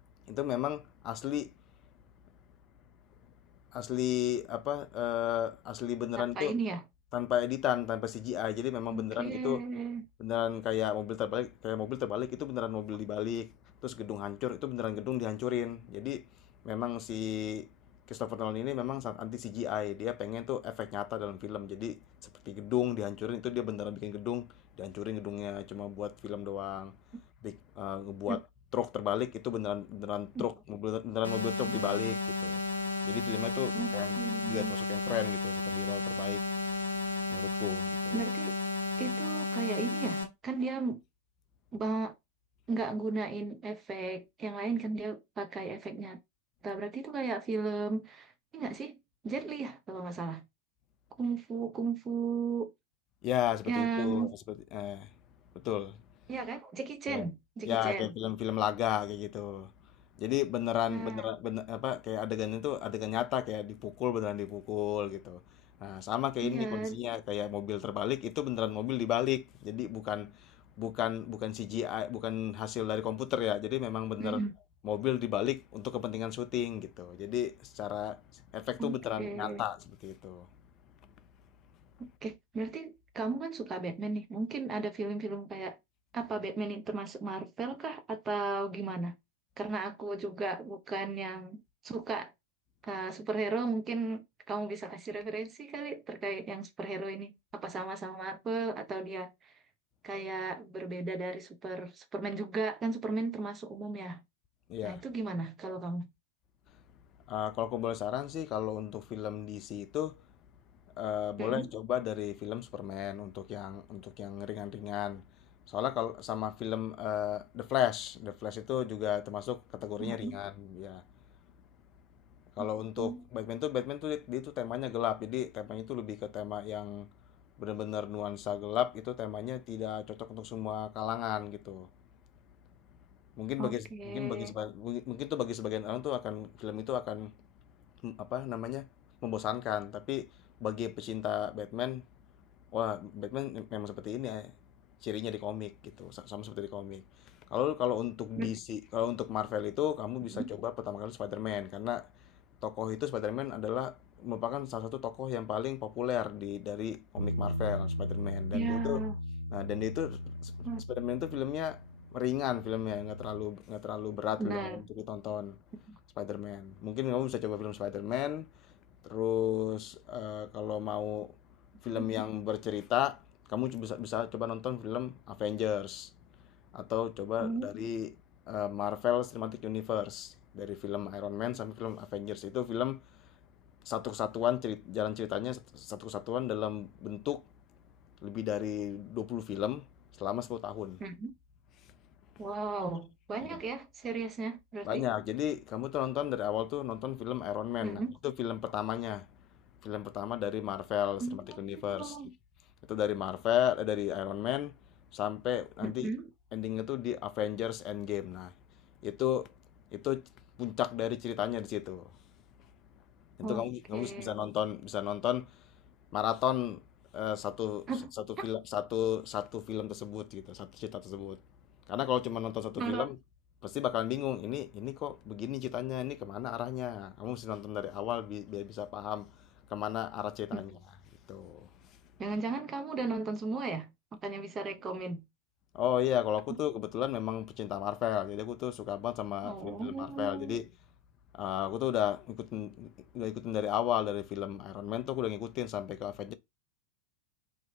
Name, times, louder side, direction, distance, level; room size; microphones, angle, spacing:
voice 1, 0.3-1.5 3.7-6.5 7.1-9.6 10.2-13.5 13.8-16.3 16.6-17.7 18.1-26.9 27.4-28.4 28.7-34.2 34.5-36.4 37.3-38.1 53.2-54.3 54.7-55.1 55.6-56.0 57.1-57.3 57.7-59.7 60.2-65.4 65.8-74.4 74.8-80.5 104.7-105.0 107.3-110.2 111.0-115.2 115.7-121.0 122.6-127.1 127.6-131.9 133.4-137.3 138.0-138.9 139.2-140.3 140.6-142.0 142.7-144.5 145.0-147.0 147.5-152.1 152.6-159.0 159.5-160.7 161.0-161.8 162.1-165.6 166.2-168.5 169.0-171.3 171.8-173.2 173.5-176.1 176.7-178.1 178.5-183.0 183.8-187.5 188.2-189.9 190.2-191.0 194.8-199.3 199.8-202.2 202.9-204.8 205.1-206.1 206.5-208.5 209.0-209.5 209.9-210.2 210.6-212.1 213.4-215.6 216.1-216.8 217.1-217.9 218.4-221.4 221.9-223.2 223.6-229.3 229.7-230.7 231.3-231.7 235.7-240.7 241.3-246.3, left 11 dB, 35° left, 0.4 m, -34 dB
voice 2, 6.2-6.8 8.9-10.0 28.3-28.4 30.3-30.5 33.7-34.8 38.1-38.6 39.0-41.0 41.7-42.1 42.7-46.2 46.6-49.0 49.2-50.4 51.2-52.7 53.7-54.3 56.3-58.1 60.9-61.3 66.4-67.0 74.2-74.5 78.8-79.6 82.0-85.8 86.1-89.1 89.6-92.3 92.9-99.5 100.0-104.2 104.8-106.1 111.4-111.7 120.0-120.4 122.6-122.7 123.0-123.2 133.6-134.5 148.4-148.5 150.3-150.5 158.5-159.1 160.6-160.8 164.4-164.8 165.9-166.0 172.0-172.1 177.4-177.6 191.0-191.3 192.4-195.1 197.8-198.1 201.2-201.4 201.7-202.3 205.8-206.3 213.4-213.6 213.9-214.3 217.9-218.1 218.4-218.5 222.8-223.1 230.5-230.6 232.2-233.9 234.2-235.2 236.5-236.6 239.4-240.6, right 3 dB, 25° right, 0.6 m, -36 dB
sound 1, 31.2-40.2, left 3 dB, 85° left, 0.6 m, -33 dB
Bass guitar, 157.2-163.4, left 1 dB, 85° right, 0.6 m, -37 dB
2.8 x 2.8 x 3.1 m
figure-of-eight pair, 90°, 0 cm